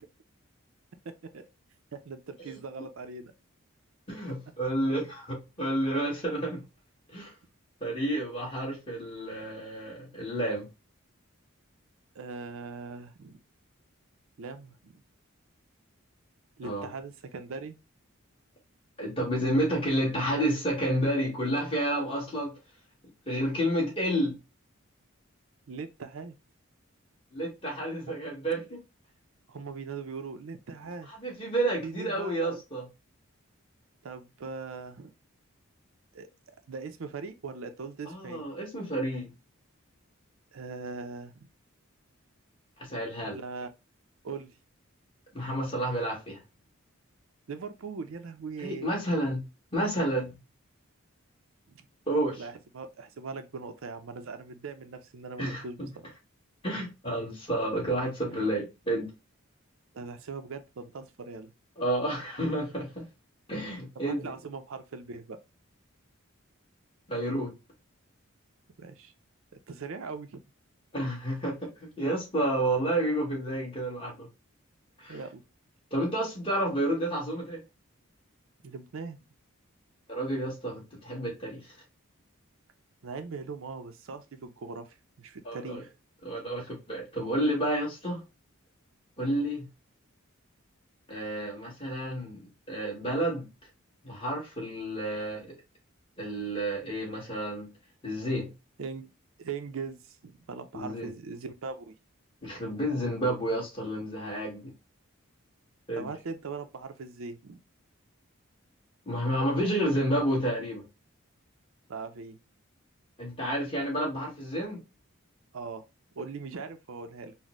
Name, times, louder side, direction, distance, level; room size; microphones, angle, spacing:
voice 1, 1.1-1.4 1.9-3.3 12.1-13.4 14.4-15.0 16.6-17.8 25.7-26.3 29.5-31.1 31.8-32.6 34.0-35.1 36.1-36.3 36.7-38.4 40.5-41.5 43.2-43.7 44.2-44.5 47.5-49.0 51.7-51.9 52.4-56.1 58.2-58.4 59.9-61.5 64.0-65.4 68.8-69.1 69.5-70.4 75.1-75.4 78.6-79.2 83.0-85.9 98.8-99.1 99.4-101.9 105.9-107.6 111.9-112.4 115.5-115.9 116.2-117.3, right 4 dB, 70° right, 0.5 m, -40 dB
voice 2, 4.1-6.6 7.1-7.3 7.8-10.7 16.6-16.9 19.0-22.6 23.3-24.4 27.3-28.8 31.2-32.9 38.0-39.3 42.8-43.4 45.3-46.4 48.6-49.4 49.7-50.4 52.1-52.4 55.4-55.9 56.6-59.1 61.8-63.1 63.5-64.3 67.1-67.5 70.9-74.3 75.0-75.2 75.9-77.6 80.1-81.7 85.4-85.8 86.2-88.2 89.2-89.7 91.1-93.5 94.0-95.5 96.2-97.7 98.0-98.5 100.7-101.1 102.4-104.7 105.9-106.1 109.0-110.8 113.2-114.8, right 1 dB, 25° left, 1.5 m, -30 dB
4.0 x 2.1 x 2.9 m
head